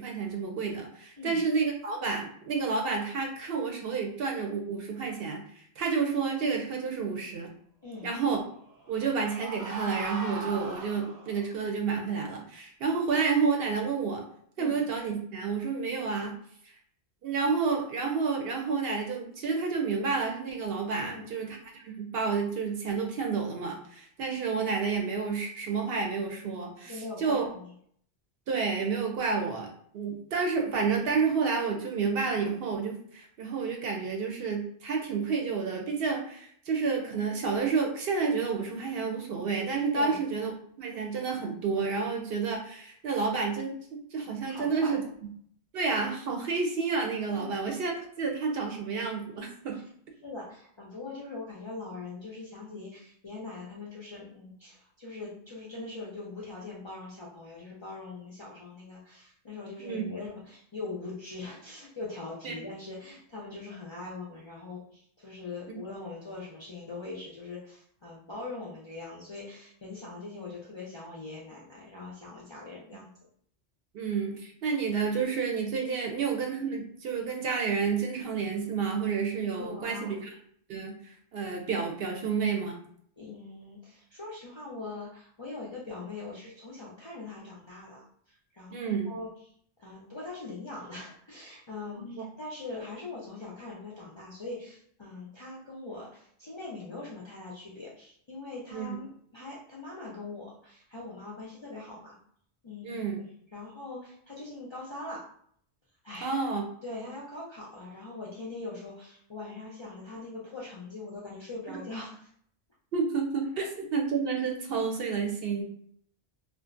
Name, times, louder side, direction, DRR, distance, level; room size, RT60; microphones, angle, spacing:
voice 1, 0.0-7.5 8.0-8.4 8.9-14.2 14.6-16.4 17.2-27.5 28.5-29.7 29.9-40.5 40.8-43.7 44.1-45.0 45.7-47.9 48.2-49.8 59.8-60.0 62.4-62.5 65.7-65.8 73.9-80.3 80.7-82.8 88.7-89.1 91.9-92.2 98.7-99.0 102.8-103.2 106.2-106.6 112.9-115.6, right 5 dB, 65° right, 1 dB, 0.7 m, -30 dB
Men screaming, 8.5-11.5, right 3 dB, 25° right, 0.5 m, -39 dB
voice 2, 26.9-27.7 39.9-40.2 44.5-45.0 47.3-47.7 49.7-49.8 50.2-73.1 79.6-80.1 83.2-89.3 89.8-99.1 99.3-102.2 102.6-103.0 103.5-105.3 106.0-106.4 106.8-112.3 113.6-113.7, left 3 dB, 45° left, -5 dB, 0.4 m, -42 dB
2.5 x 2.0 x 2.4 m, 0.63 s
omnidirectional pair, 1.1 m